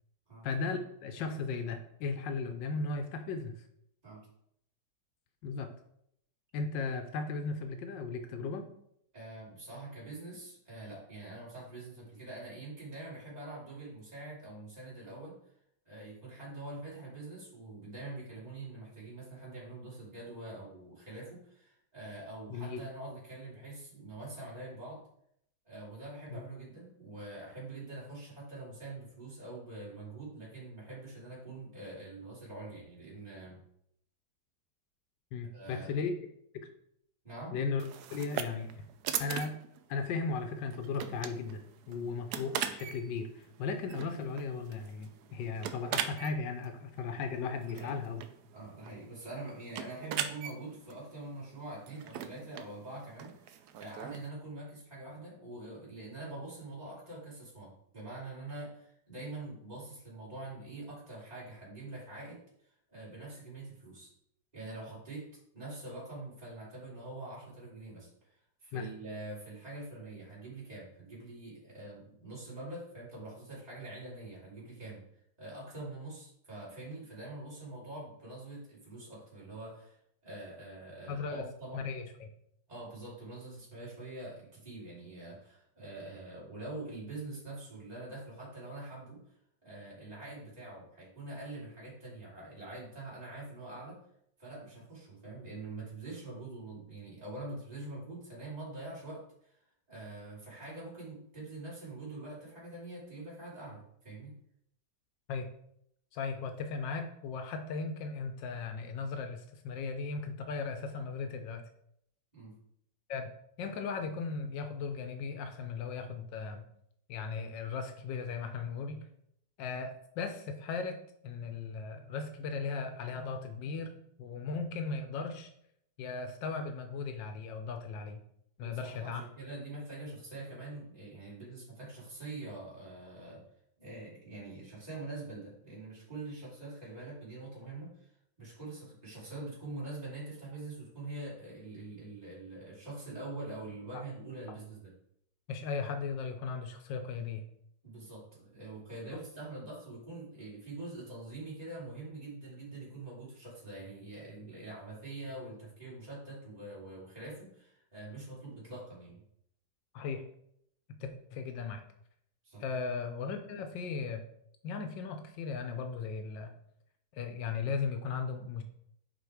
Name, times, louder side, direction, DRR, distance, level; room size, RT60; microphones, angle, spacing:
voice 1, 0.4-3.6 5.4-5.7 6.5-8.7 22.5-22.8 26.3-26.4 35.3-36.1 36.5-36.7 37.5-37.8 38.1-38.8 39.2-39.5 39.9-48.2 68.7-68.9 81.1-81.4 81.7-82.3 105.3-105.5 106.1-111.7 113.1-116.7 117.1-119.1 119.6-125.5 126.0-128.2 128.6-129.2 143.9-144.0 145.5-147.4 159.9-160.2 161.0-161.8 162.6-164.2 164.6-166.5 167.1-168.6, left 4 dB, 85° left, 6 dB, 1.4 m, -37 dB
voice 2, 9.1-15.3 15.8-25.0 25.6-33.6 35.5-36.0 37.2-37.5 41.9-42.1 47.7-47.9 48.5-64.1 64.5-65.3 65.5-75.0 75.4-81.8 82.7-89.3 89.6-94.0 94.4-99.6 99.9-104.3 112.3-112.5 128.6-133.4 133.8-144.9 147.8-159.2 162.4-162.6, right 2 dB, 20° right, -8 dB, 3.2 m, -45 dB
sound 1, 37.8-54.3, right 9 dB, 70° right, 1.1 m, -41 dB
6.6 x 5.0 x 4.7 m, 0.71 s
omnidirectional pair, 1.9 m